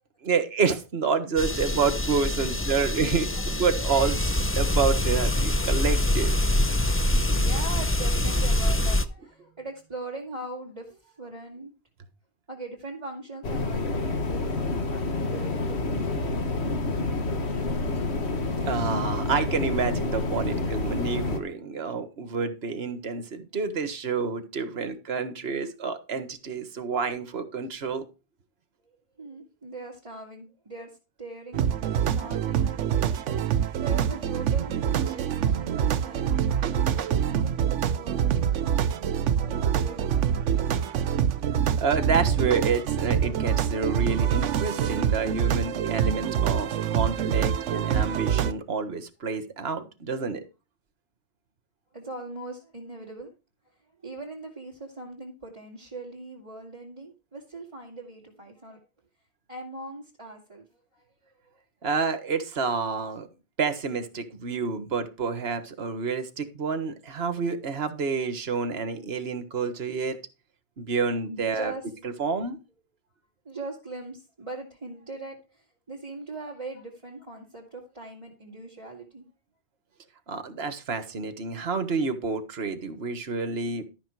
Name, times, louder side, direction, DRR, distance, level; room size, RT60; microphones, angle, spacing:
voice 1, 0.2-6.3 18.6-28.0 41.5-50.4 61.8-63.3 63.6-70.2 70.8-71.7 72.0-72.6 80.3-83.9, right 5 dB, 60° right, 10 dB, 1.6 m, -28 dB
sound 1, 1.4-9.0, left 1 dB, 15° left, 0.6 m, -25 dB
voice 2, 2.4-2.9 3.3-3.9 6.9-11.7 12.5-14.6 14.9-16.2 22.9-23.0 29.2-30.9 31.2-33.3 33.7-40.8 51.9-53.3 54.0-58.8 59.5-61.1 61.5-61.6 71.3-72.2 73.4-79.2, right 2 dB, 25° right, -4 dB, 2.6 m, -41 dB
sound 2, 13.4-21.4, left 2 dB, 65° left, 1.6 m, -28 dB
sound 3, 31.5-48.5, right 9 dB, 85° right, 1.1 m, -25 dB
13.0 x 6.4 x 4.7 m, 0.30 s
omnidirectional pair, 1.2 m